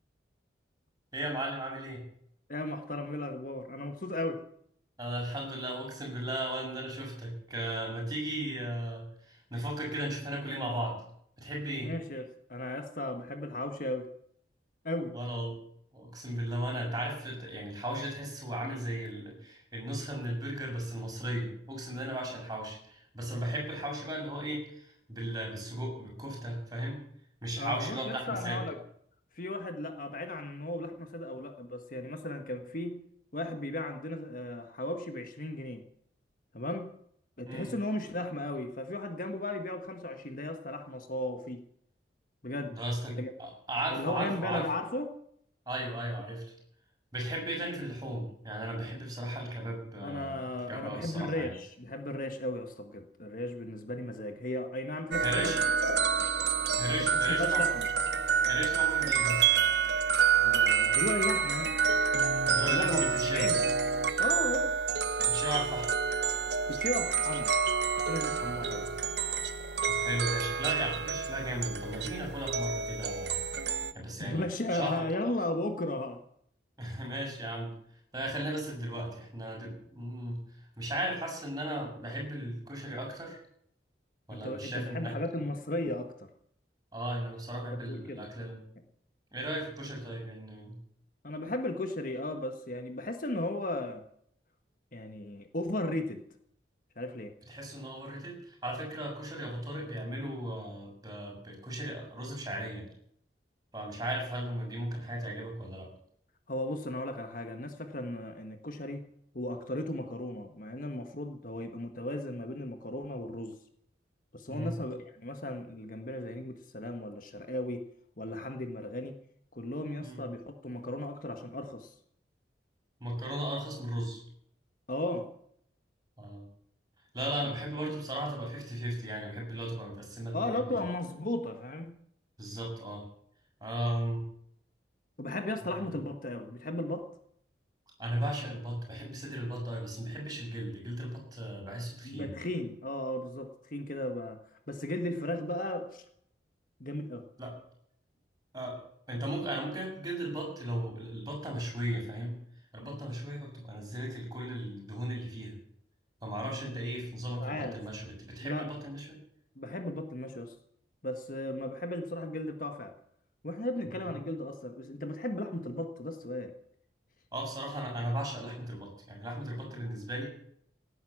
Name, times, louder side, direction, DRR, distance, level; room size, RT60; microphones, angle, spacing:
voice 1, 1.1-2.0 5.0-11.0 11.4-11.9 15.1-15.6 15.9-27.0 27.4-28.6 37.5-37.7 42.6-44.7 45.7-46.4 47.1-50.4 50.7-51.5 55.2-55.6 56.8-57.6 58.5-59.4 62.4-63.5 65.2-65.9 68.4-68.9 69.9-73.5 73.9-75.0 76.8-77.7 78.1-80.4 80.8-83.4 84.3-85.2 86.9-88.6 89.3-90.8 97.5-102.9 103.7-105.9 114.5-114.8 120.0-120.3 123.0-124.2 126.2-126.5 127.1-130.8 132.4-133.0 133.6-134.3 135.6-135.9 138.0-142.3 147.4-147.5 148.5-148.8 149.1-152.4 152.7-155.6 156.2-159.2 163.9-164.1 167.3-170.3, right 1 dB, 20° right, 0 dB, 6.7 m, -36 dB
voice 2, 2.5-4.4 11.8-12.2 12.5-14.1 14.8-15.2 27.6-28.8 29.3-33.0 33.3-35.8 36.5-36.9 37.4-41.6 42.4-42.7 43.2-43.3 43.9-45.2 50.0-56.0 57.1-57.9 60.4-61.7 62.6-63.6 64.2-64.7 66.7-67.6 68.1-68.9 74.2-76.2 84.3-86.3 87.9-88.3 91.2-94.0 94.9-96.2 97.0-97.3 106.5-109.0 109.3-113.6 114.3-117.9 118.2-119.2 119.5-121.9 124.9-125.3 127.8-127.9 130.3-132.0 135.2-137.1 142.0-144.4 144.7-146.0 146.8-147.2 156.5-156.9 157.4-157.8 158.4-158.7 159.6-160.5 161.0-162.9 163.4-166.5, left 1 dB, 50° left, 6 dB, 1.6 m, -36 dB
sound 1, 55.1-73.9, right 6 dB, 70° right, 1.0 m, -28 dB
18.0 x 9.8 x 7.4 m, 0.66 s
head